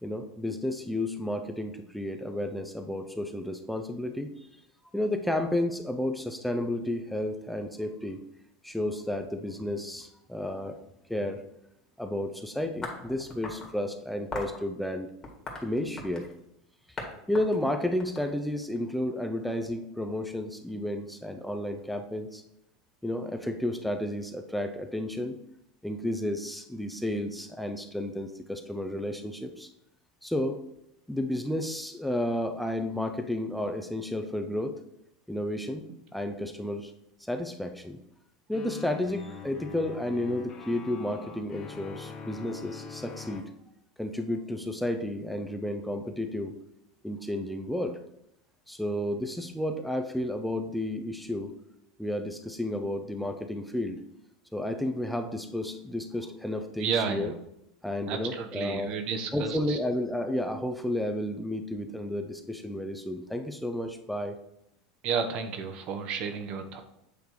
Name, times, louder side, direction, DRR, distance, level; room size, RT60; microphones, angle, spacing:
voice 1, 0.0-4.5 4.9-8.2 8.6-10.8 11.1-11.4 12.0-15.1 15.6-16.3 16.9-17.0 17.3-22.4 23.0-25.4 25.8-29.7 30.2-30.6 31.1-34.8 35.3-35.8 36.1-36.9 37.2-38.0 38.5-43.5 44.0-46.5 47.0-48.0 48.7-51.5 52.0-54.0 54.5-57.3 57.8-58.9 59.3-64.4, left 1 dB, ahead, 6 dB, 0.6 m, -32 dB
Tumbling Rocks, 12.8-13.7 14.3-14.6 15.2-16.4 17.0-17.1 17.3-18.8, left 3 dB, 25° left, 1.9 m, -39 dB
sound 1, 38.5-43.4, left 5 dB, 40° left, 1.2 m, -44 dB
voice 2, 56.8-57.3 58.1-59.8 65.0-66.8, right 6 dB, 50° right, 7 dB, 1.0 m, -32 dB
8.1 x 3.4 x 4.7 m, 0.79 s
hypercardioid pair, 100°, 2 cm